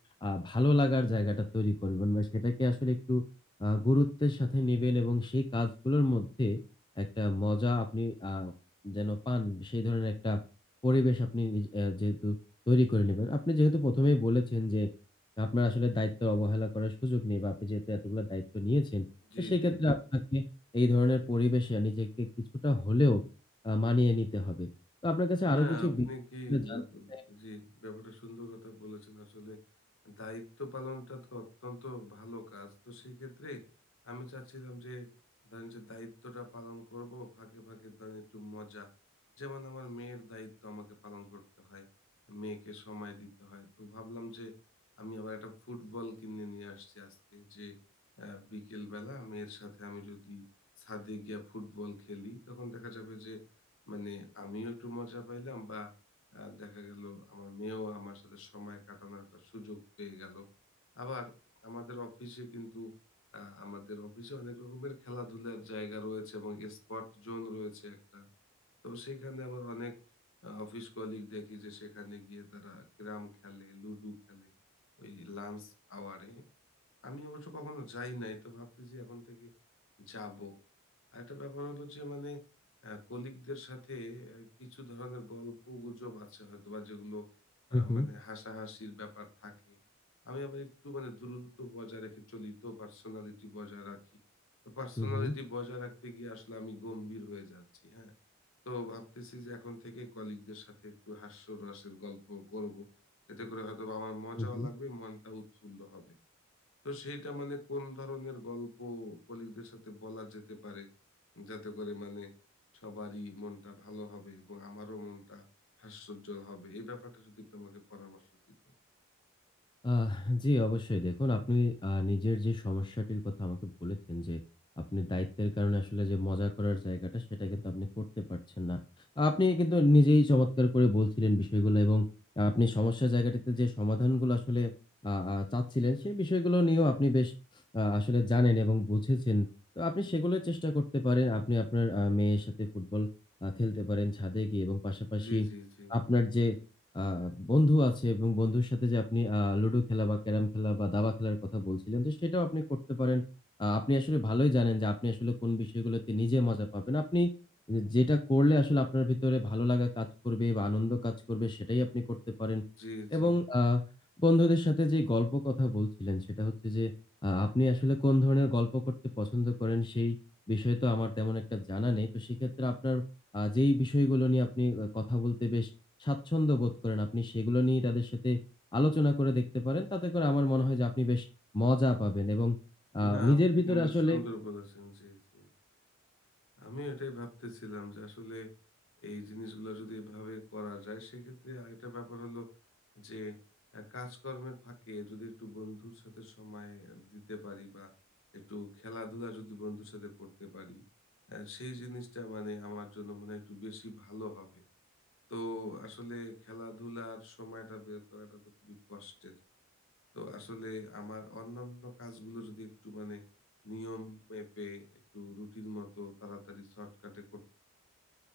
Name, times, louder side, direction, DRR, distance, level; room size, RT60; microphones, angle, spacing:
voice 1, 0.2-3.2 3.6-6.6 7.0-8.5 8.8-10.4 10.8-12.4 12.7-14.9 15.4-19.1 19.4-20.5 20.7-22.3 22.6-23.2 23.6-24.7 25.0-26.1 26.5-26.8 27.1-27.2 87.7-88.1 95.0-95.3 104.4-104.7 119.8-124.4 124.8-128.8 129.2-132.1 132.4-134.7 135.0-137.3 137.7-139.5 139.8-143.1 143.4-145.5 145.9-146.6 146.9-153.2 153.6-157.3 157.7-162.6 163.1-163.8 164.2-166.9 167.2-170.2 170.5-173.0 173.3-175.7 176.0-178.4 178.7-181.2 181.5-182.6 182.9-184.2, left 2 dB, 20° left, 7 dB, 0.5 m, -28 dB
voice 2, 19.3-19.8 25.5-29.6 30.0-33.6 34.0-35.1 35.4-38.9 39.4-41.9 42.3-44.6 45.0-47.8 48.2-50.5 50.8-53.4 53.9-55.9 56.3-60.5 60.9-61.3 61.6-62.9 63.3-68.3 68.8-70.0 70.4-74.5 75.0-76.4 77.0-79.5 80.0-80.6 81.1-82.4 82.8-87.3 87.7-89.8 90.2-94.0 94.6-98.1 98.6-102.9 103.3-106.1 106.8-110.9 111.3-112.3 112.7-115.4 115.8-118.2 145.1-145.9 162.8-163.4 183.0-185.5 186.6-188.5 189.0-192.5 192.9-193.4 193.7-197.9 198.3-200.8 201.3-204.6 205.3-209.3 210.1-213.2 213.6-214.9 215.1-217.4, left 2 dB, 70° left, 5 dB, 1.6 m, -44 dB
6.5 x 5.9 x 3.7 m, 0.34 s
head